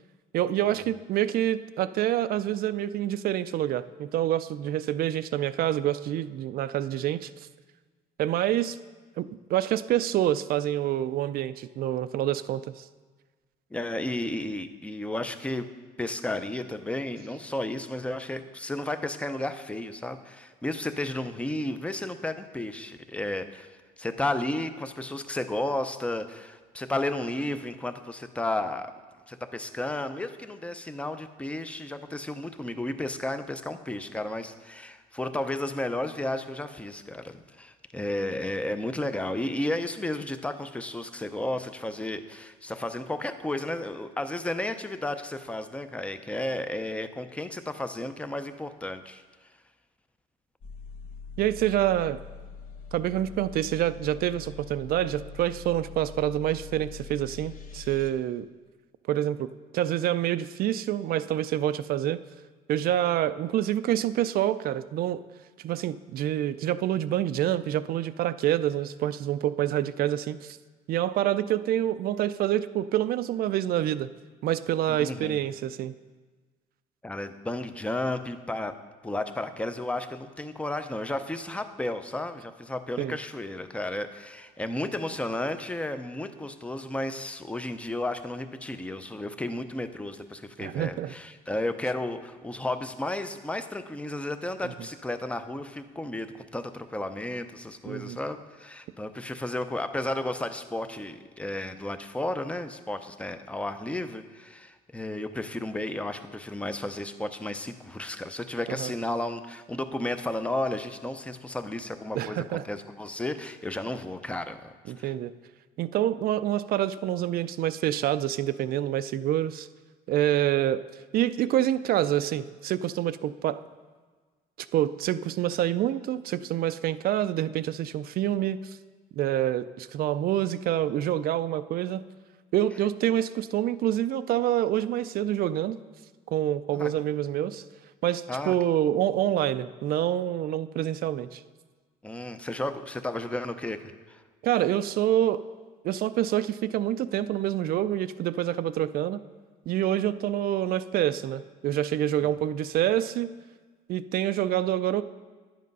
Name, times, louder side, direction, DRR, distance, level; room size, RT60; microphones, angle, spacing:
voice 1, 0.3-7.3 8.2-8.8 9.2-12.8 51.4-52.2 52.9-58.5 59.1-62.2 62.7-65.2 65.6-70.6 70.9-74.1 74.4-75.9 83.0-83.2 90.6-91.1 94.6-94.7 97.9-98.2 108.7-108.9 112.2-112.6 114.9-115.3 115.8-119.7 120.1-120.8 121.1-123.6 124.7-128.8 129.2-132.0 132.5-135.8 136.3-137.6 138.0-141.4 144.4-145.4 145.8-149.2 149.7-153.3 153.9-155.0, right 12 dB, 60° right, 14 dB, 0.4 m, -27 dB
voice 2, 13.7-15.7 16.0-23.7 24.0-28.9 29.3-49.2 74.9-75.4 77.0-78.7 79.0-114.7 115.0-115.1 136.7-136.9 138.3-138.6 142.0-144.2 152.2-152.3, left 1 dB, 5° left, 10 dB, 0.6 m, -33 dB
sound 1, 50.6-58.1, left 5 dB, 55° left, 0.9 m, -44 dB
10.5 x 7.6 x 5.4 m, 1.4 s
cardioid pair, 110°, 17 cm